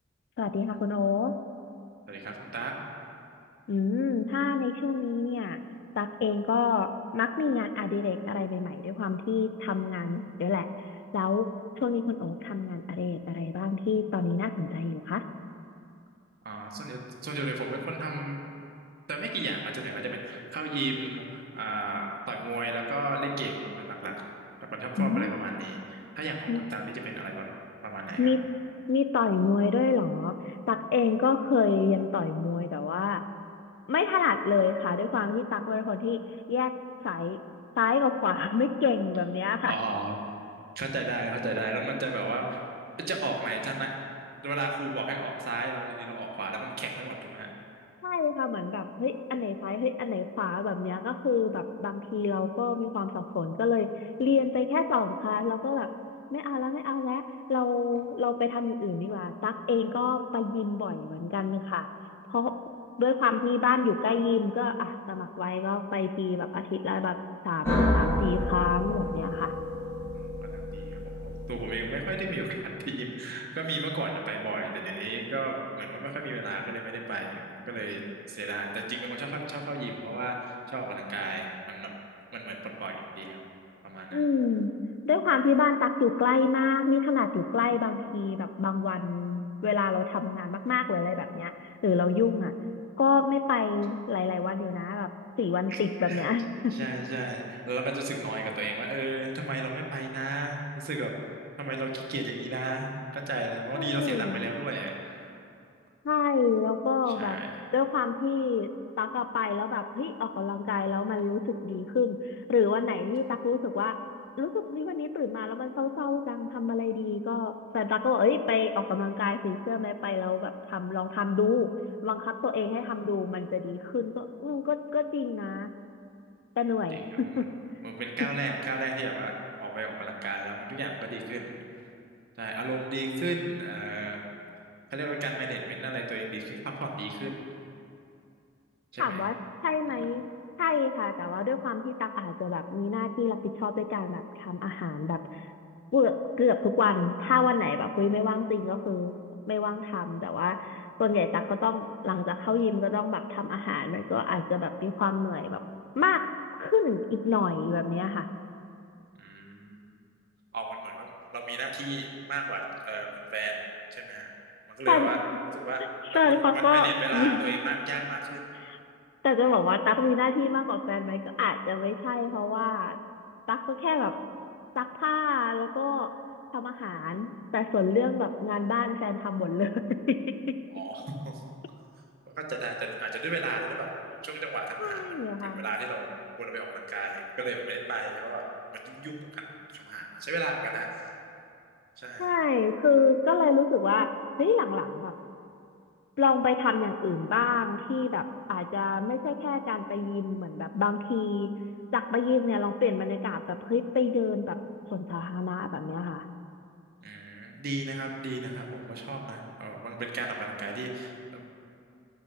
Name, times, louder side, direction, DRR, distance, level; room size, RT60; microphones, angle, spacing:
voice 1, 0.4-1.4 3.7-5.6 6.0-10.7 11.1-11.5 11.8-15.2 25.0-25.3 26.5-26.6 28.2-28.4 28.9-33.2 33.9-36.2 36.5-36.7 37.0-37.4 37.8-39.8 48.0-53.9 54.2-55.9 56.3-61.9 62.3-62.6 63.0-67.2 67.4-69.5 84.1-84.7 85.1-91.5 91.8-92.5 93.0-95.1 95.4-96.8 103.7-104.4 106.0-107.4 107.7-108.7 109.0-112.2 112.5-114.0 114.4-121.7 122.0-125.7 126.6-127.5 139.0-139.4 139.6-140.2 140.6-145.5 145.9-149.2 149.5-155.6 156.0-156.3 156.6-158.3 164.9-165.1 166.1-167.4 168.7-168.8 169.2-173.0 173.5-174.2 174.8-176.1 176.5-180.2 180.5-180.6 184.8-185.6 192.2-195.1 196.2-201.5 201.9-204.6 204.9-206.3, left 6 dB, 60° left, 11 dB, 0.3 m, -27 dB
voice 2, 2.1-2.8 16.4-18.5 19.1-24.1 24.6-27.5 27.8-28.3 39.7-40.2 40.8-42.6 43.1-43.9 44.4-47.5 70.1-81.9 82.3-83.4 83.8-84.3 95.7-95.8 96.0-96.3 96.7-101.1 101.6-105.3 107.1-107.5 126.9-127.4 127.8-131.5 132.4-134.2 134.9-137.5 138.9-139.3 159.2-159.8 160.5-163.6 163.9-164.3 164.7-165.2 165.5-165.8 166.1-166.2 166.7-168.4 180.7-181.3 182.5-185.1 185.4-186.1 186.4-188.4 188.7-190.9 192.0-192.3 207.0-211.5, right 2 dB, 55° right, 2 dB, 0.8 m, -34 dB
sound 1, 67.6-72.3, left 1 dB, 15° left, 1.5 m, -30 dB
8.3 x 4.6 x 5.5 m, 2.5 s
head